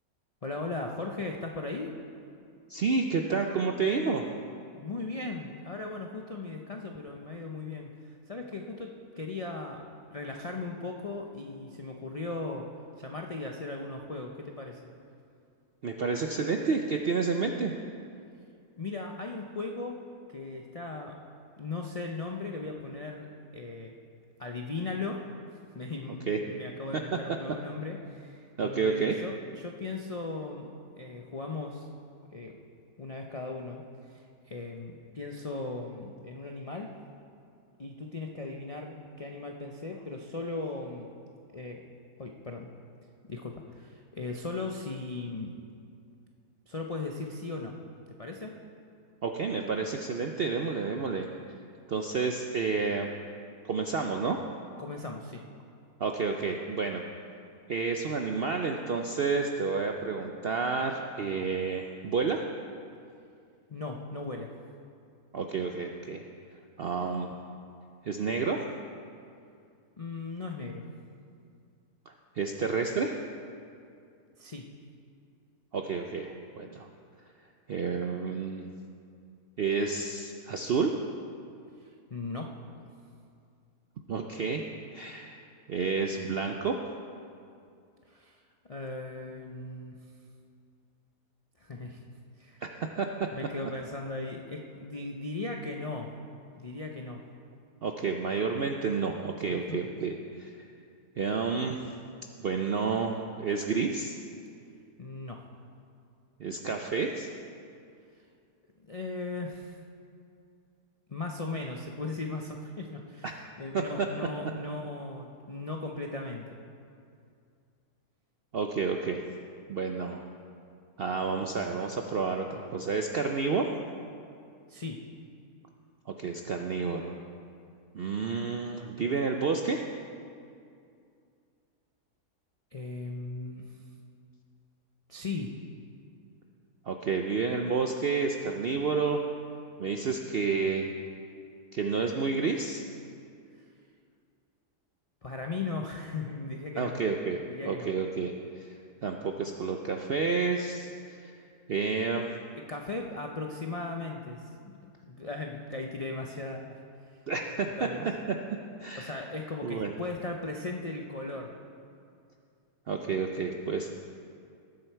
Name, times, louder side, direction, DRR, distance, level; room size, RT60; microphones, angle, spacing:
voice 1, 0.4-1.9 4.7-12.7 13.0-14.9 18.8-20.0 20.3-21.2 21.6-23.3 23.5-23.9 24.4-25.2 25.7-30.7 31.0-31.9 32.3-32.6 33.0-36.9 37.8-41.1 41.5-41.8 42.2-42.7 43.3-45.5 46.7-47.8 48.2-48.6 54.8-55.4 63.7-64.5 70.0-70.8 74.4-74.7 81.8-82.5 88.1-88.4 88.7-90.0 91.6-92.0 92.4-92.6 93.3-96.1 96.5-97.2 99.5-99.8 105.0-105.4 108.8-109.8 111.1-116.5 124.7-125.0 132.7-133.8 135.1-135.5 145.2-146.9 147.5-147.9 152.6-154.7 155.0-156.8 157.1-158.0 158.9-161.5, left 3 dB, 70° left, 2 dB, 0.3 m, -37 dB
voice 2, 2.7-4.3 15.8-17.7 26.3-26.4 28.6-29.2 49.2-51.3 51.9-53.1 53.6-54.4 56.0-57.1 57.7-62.4 65.3-66.2 66.8-67.3 68.0-68.6 72.1-73.2 75.7-76.9 77.7-78.7 79.6-80.9 84.1-84.6 84.9-85.4 85.7-86.8 93.0-93.3 97.8-100.5 101.2-101.9 102.4-104.2 106.4-107.3 113.2-113.3 113.7-113.8 118.5-119.2 119.7-120.2 121.0-123.7 126.2-127.1 127.9-129.8 136.9-139.2 139.8-140.9 141.7-142.8 146.8-148.3 148.6-150.9 151.2-151.3 151.7-152.3 157.3-158.1 158.8-159.2 159.6-159.9 162.9-163.9, right 5 dB, 70° right, 3 dB, 0.5 m, -30 dB
18.5 x 7.8 x 4.5 m, 2.4 s
omnidirectional pair, 1.7 m